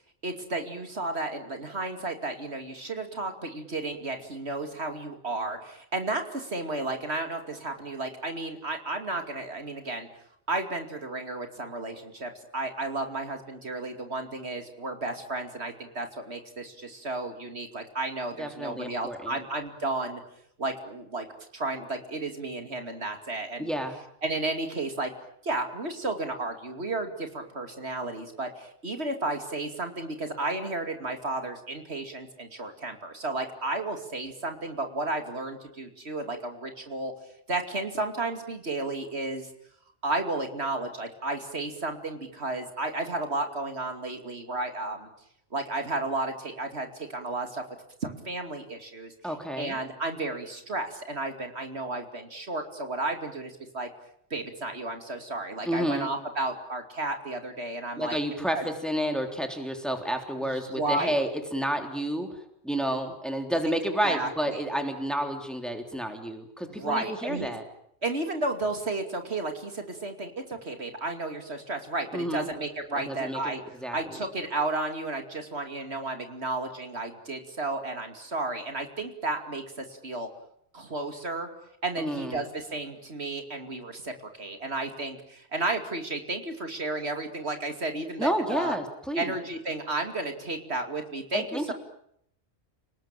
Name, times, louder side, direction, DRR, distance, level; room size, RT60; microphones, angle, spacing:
voice 1, 0.2-10.1 10.5-20.2 20.6-21.3 21.5-23.7 24.2-25.1 25.4-37.1 37.5-39.5 40.0-45.1 45.5-47.6 48.0-49.1 49.6-53.9 54.3-58.2 58.5-58.7 60.4-61.2 64.0-64.6 66.7-67.5 68.0-73.6 73.9-80.3 80.7-81.5 81.8-88.8 89.1-91.7, right 2 dB, 70° right, 5 dB, 2.9 m, -33 dB
voice 2, 18.4-19.4 23.6-24.0 49.2-49.8 55.6-56.1 58.0-62.3 62.6-67.6 72.1-72.5 73.0-73.5 73.8-74.2 82.0-82.4 88.2-89.3 91.3-91.7, equal, ahead, 4 dB, 3.4 m, -30 dB
30.0 x 19.5 x 9.0 m, 0.71 s
omnidirectional pair, 1.1 m